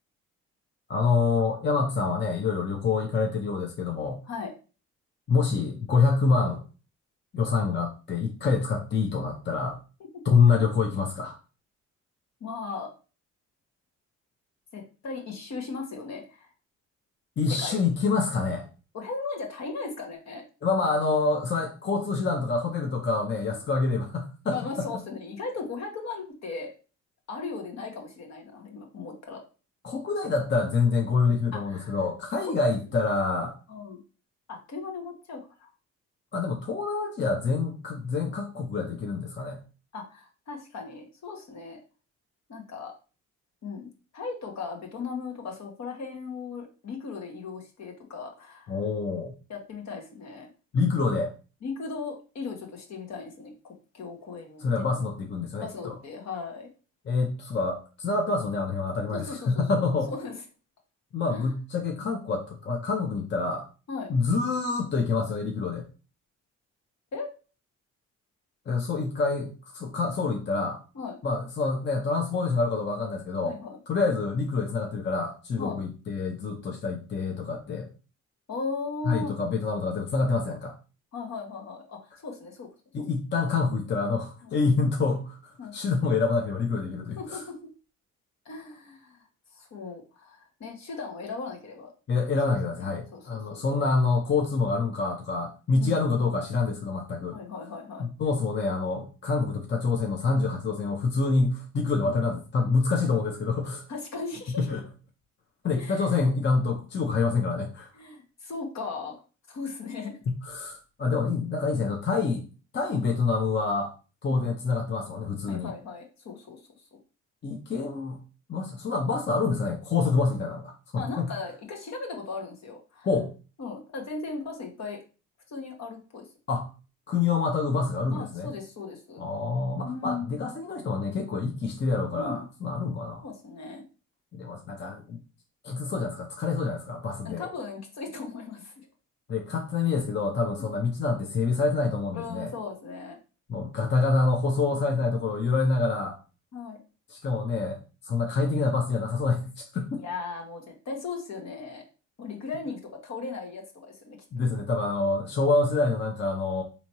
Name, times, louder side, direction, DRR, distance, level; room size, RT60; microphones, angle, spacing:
voice 1, 0.9-4.2 5.3-6.6 7.3-9.8 10.2-11.4 17.4-18.7 20.6-24.6 29.8-33.5 36.3-39.6 48.7-49.3 50.7-51.3 54.6-56.0 57.1-60.1 61.1-63.7 64.1-65.9 68.7-70.8 71.2-73.6 73.9-77.9 79.0-80.7 82.9-85.4 85.7-87.4 92.1-97.4 98.0-103.8 104.6-104.8 105.6-107.9 110.3-112.4 112.7-113.9 114.2-115.7 117.4-118.2 118.5-121.3 123.0-123.3 126.5-126.7 127.1-128.5 129.2-133.2 134.3-135.2 135.6-137.5 139.3-142.5 143.5-146.2 147.1-147.8 148.0-150.0 154.3-156.6, left 4 dB, 35° left, 2 dB, 0.7 m, -26 dB
voice 2, 12.4-12.9 14.7-16.5 17.5-17.8 18.9-20.4 24.5-26.7 27.3-29.4 31.5-32.0 33.7-34.0 34.5-35.7 39.9-41.8 42.5-42.9 43.6-48.8 49.5-50.5 51.6-53.5 53.9-55.0 55.6-56.7 59.1-60.3 61.3-61.5 63.9-64.1 67.1-67.3 70.9-71.2 73.4-73.8 75.6-75.8 78.5-79.3 81.1-82.7 84.4-84.6 85.6-85.7 87.2-87.6 88.4-89.2 89.5-91.9 92.5-93.8 95.8-96.0 97.3-98.1 102.0-102.2 103.9-104.8 105.7-106.2 107.9-109.2 109.5-110.2 112.9-113.0 114.3-114.5 115.5-116.6 116.9-117.0 121.0-123.1 123.6-125.0 125.5-126.2 128.1-129.2 129.8-130.4 132.1-132.4 133.2-133.8 137.2-138.7 140.6-140.7 142.1-143.2 144.7-144.8 146.5-146.8 150.0-151.8 152.2-154.5, left 4 dB, 60° left, 2 dB, 1.2 m, -37 dB
4.2 x 2.8 x 2.9 m, 0.34 s
cardioid pair, 90°, 30 cm